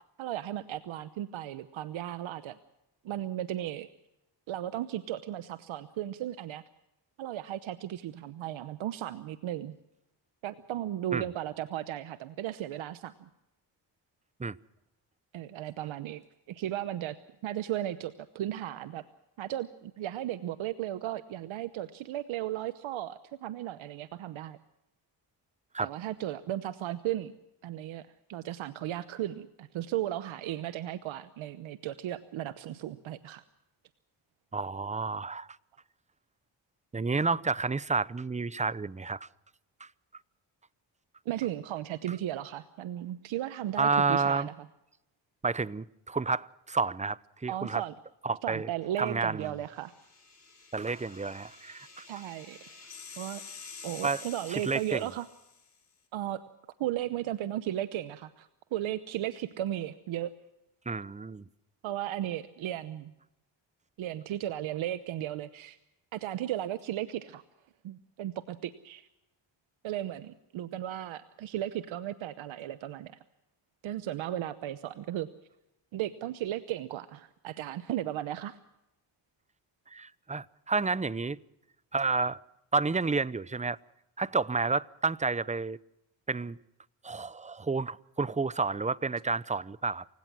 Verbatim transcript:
ถ้าเราอยากให้มันแอดวานซ์ขึ้นไปหรือความยากเราอาจจะมันมันจะมีเราก็ต้องคิดโจทย์ที่มันซับซ้อนขึ้นซึ่งอันเนี้ยถ้าเราอยากให้ ChatGPT ทำให้อ่ะมันต้องสั่งนิดนึงก็ต้องดูอืมจนกว่าเราจะพอใจค่ะแต่มันก็จะเสียเวลาสั่งอืมเอออะไรประมาณนี้คิดว่ามันจะน่าจะช่วยในโจทย์แบบพื้นฐานแบบหาโจทย์อยากให้เด็กบวกเลขเร็วก็อยากได้โจทย์คิดเลขเร็วร้อยข้อช่วยทำให้หน่อยอะไรเงี้ยเขาทำได้แต่ว่าถ้าครับโจทย์แบบเริ่มซับซ้อนขึ้นอันนี้เราจะสั่งเขายากขึ้นอ่ะสู้เราหาเองน่าจะง่ายกว่าในในโจทย์ที่แบบระดับสูงๆไปอะค่ะอ๋ออย่างนี้นอกจากคณิตศาสตร์มีวิชาอื่นไหมครับหมายถึงของ ChatGPT เหรอคะมันคิดว่าทำได้อ่ทุกวิชาานะคะหมายถึงคุณพัดสอนนะครับ ที่อ๋อคุณสพัดอนออกสไปอนแต่เลขทำอย่างานเดียวเลยค่ะแต่เลขอย่างเดียวนะฮะใช่เพราะว่าโอ้ว่าถ้าสอนเลคิดขเลก็ขเก่งเยอะแล้วค่ะเอ่อครูเลขไม่จำเป็นต้องคิดเลขเก่งนะคะครูเลขคิดเลขผิดก็มีเยอะอืมเพราะว่าอันนี้เรียนเรียนที่จุฬาเรียนเลขอย่างเดียวเลยอาจารย์ที่จุฬาก็คิดเลขผิดค่ะเป็นปกติก็เลยเหมือนรู้กันว่าถ้าคิดเลขผิดก็ไม่แปลกอะไรอะไรประมาณเนี้ยก็ส่วนมากเวลาไปสอนก็คือเด็กต้องคิดเลขเก่งกว่าอาจารย์อะไรประมาณเนี้ยค่ะอ่ะถ้างั้นอย่างนี้เอ่อตอนนี้ยังเรียนอยู่ใช่ไหมครับถ้าจบมาก็ตั้งใจจะไปเป็นครูคุณครูสอนหรือว่าเป็นอาจารย์สอนหรือเปล่าครับ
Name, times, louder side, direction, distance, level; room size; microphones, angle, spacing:
voice 1, 0.2-2.6 3.0-3.9 4.5-6.6 7.2-9.8 10.4-13.3 15.3-17.2 17.4-19.0 19.4-24.6 25.8-27.3 27.6-33.4 41.3-44.5 47.5-47.9 48.4-49.9 52.1-52.6 53.2-53.4 53.8-55.3 56.1-56.4 56.8-60.3 61.8-63.1 64.0-65.8 66.1-67.4 67.8-69.1 69.8-73.1 73.8-75.3 75.9-78.6, right 12 dB, 85° right, 0.9 m, -35 dB
voice 2, 34.5-35.5 36.9-39.3 39.8-39.9 43.8-44.5 45.4-47.8 48.2-48.7 49.0-49.5 50.7-52.1 54.0-54.2 54.5-55.0 60.9-61.4 79.9-81.4 81.9-82.4 82.7-83.8 84.2-85.8 86.3-86.6 87.0-90.0, right 4 dB, 15° right, 0.7 m, -30 dB
sound 1, 49.8-55.7, left 5 dB, 35° left, 7.0 m, -48 dB
28.0 x 17.0 x 6.1 m
cardioid pair, 70°, 46 cm